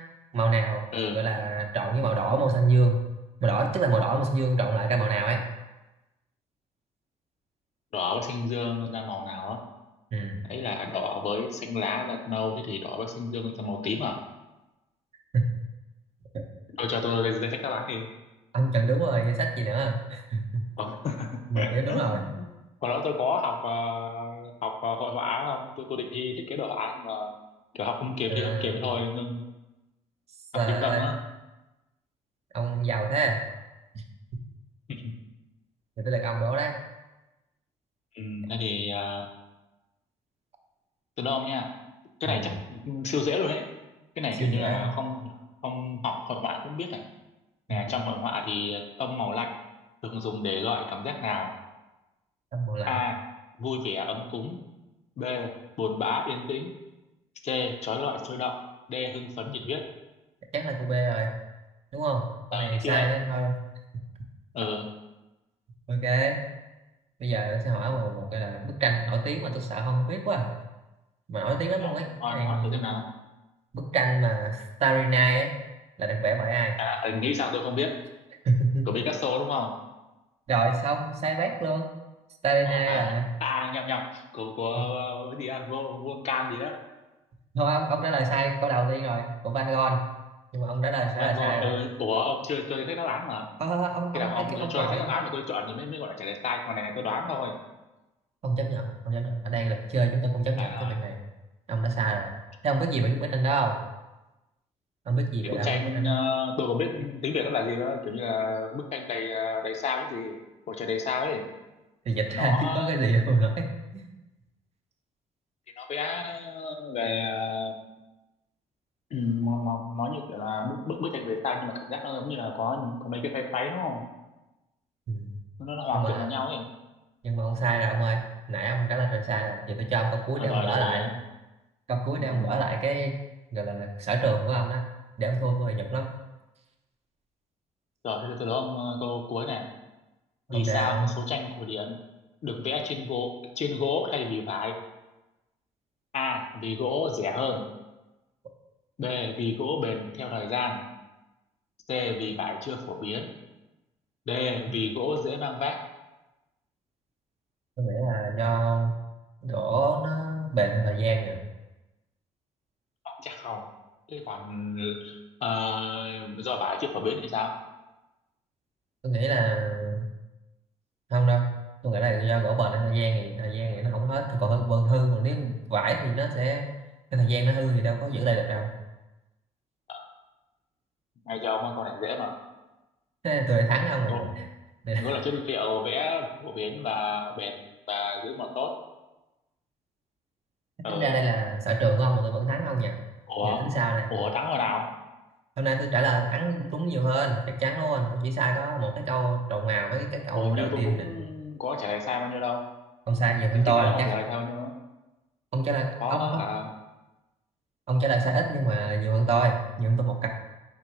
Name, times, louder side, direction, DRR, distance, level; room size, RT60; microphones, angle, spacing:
voice 1, 0.3-0.8 1.1-3.0 3.4-5.4 10.1-10.4 15.3-15.5 16.3-16.4 18.5-20.6 21.5-22.2 28.3-28.8 30.5-31.1 32.5-33.4 33.9-34.0 36.0-36.8 42.2-42.5 44.3-44.9 47.7-47.8 52.5-53.0 60.5-61.3 61.9-62.2 62.5-63.6 65.9-66.4 67.2-70.5 71.3-72.8 73.7-75.5 76.0-76.8 78.4-78.9 80.5-81.9 82.4-83.3 84.8-84.9 87.5-90.0 90.5-91.8 93.6-95.1 98.4-101.2 101.7-102.3 102.6-103.8 105.1-106.2 112.1-113.7 113.9-114.1 125.1-125.3 125.9-126.3 127.2-131.1 131.9-133.1 133.5-134.8 135.2-136.1 140.5-141.1 157.8-159.0 159.4-161.4 169.0-170.1 171.1-171.5 171.8-176.7 177.1-178.7 183.2-184.4 184.8-185.1 190.9-193.0 193.4-194.1 195.6-201.1 203.1-204.1 205.5-206.4 207.9-210.3, right 3 dB, 50° right, 5 dB, 0.7 m, -26 dB
voice 2, 7.9-9.6 10.5-14.2 16.8-18.1 20.8-22.5 22.8-27.3 27.7-29.4 30.7-31.2 34.9-35.1 38.1-39.3 41.2-41.7 42.2-43.7 44.2-45.4 45.6-47.0 47.7-49.5 50.0-51.5 52.9-53.2 53.6-54.6 55.2-55.5 55.8-56.7 57.4-58.6 58.9-59.9 62.5-63.1 64.5-64.9 71.8-71.9 72.2-73.0 76.8-77.9 78.9-79.7 82.6-83.1 83.4-86.8 91.2-93.5 94.1-97.6 100.6-101.0 105.4-110.4 110.7-111.4 112.3-113.0 115.8-117.7 119.1-124.0 125.6-126.7 130.4-131.1 132.2-132.6 138.0-139.7 140.5-142.0 142.4-144.8 146.1-147.6 149.0-150.9 151.9-153.3 154.3-155.8 163.0-163.6 164.1-167.5 179.9-180.1 181.3-182.3 184.1-184.4 185.0-188.7 190.8-191.2 193.3-193.6 194.1-194.9 200.3-202.6 203.6-204.8 206.0-206.7, left 5 dB, 55° left, 5 dB, 0.7 m, -30 dB
4.4 x 3.8 x 3.0 m, 1.0 s
supercardioid pair, 65°, 13 cm